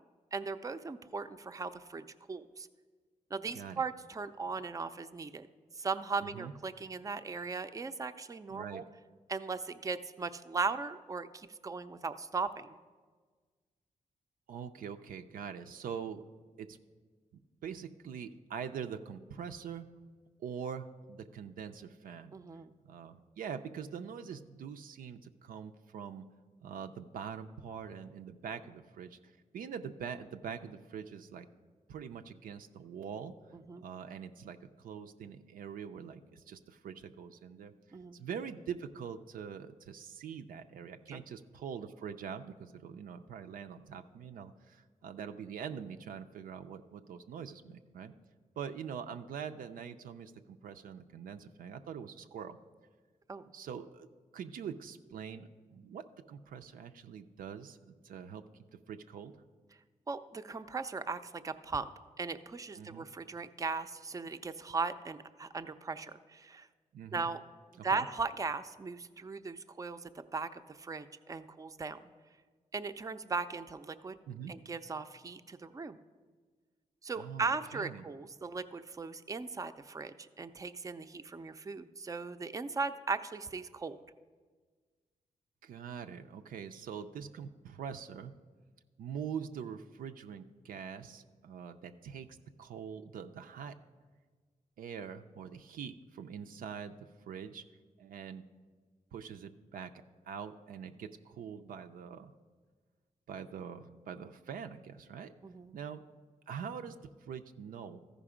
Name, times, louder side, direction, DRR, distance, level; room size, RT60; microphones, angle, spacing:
voice 1, 0.3-2.7 3.3-5.5 5.7-8.8 9.3-12.8 22.3-22.7 33.7-33.8 37.9-38.2 41.1-41.2 53.3-53.4 60.1-61.9 62.2-66.7 67.1-67.4 67.8-72.0 72.7-74.2 74.5-76.0 77.0-84.0 105.4-105.8, right 4 dB, 25° right, 10 dB, 0.4 m, -38 dB
voice 2, 6.2-6.5 8.5-8.8 14.5-16.2 16.6-16.8 17.6-19.9 20.4-22.3 22.8-26.2 26.6-31.5 31.9-33.3 33.8-37.7 38.1-48.1 48.6-52.6 53.5-54.1 54.3-58.5 58.9-59.4 62.8-63.0 66.9-67.3 67.8-68.1 74.3-74.6 77.2-78.1 85.6-88.4 89.0-93.8 94.8-97.7 98.0-98.4 99.1-99.9 100.3-102.3 103.3-105.3 105.7-106.0 106.5-108.0, right 7 dB, 80° right, 7 dB, 0.4 m, -44 dB
14.0 x 5.1 x 4.9 m, 1.5 s
cardioid pair, 60°, 14 cm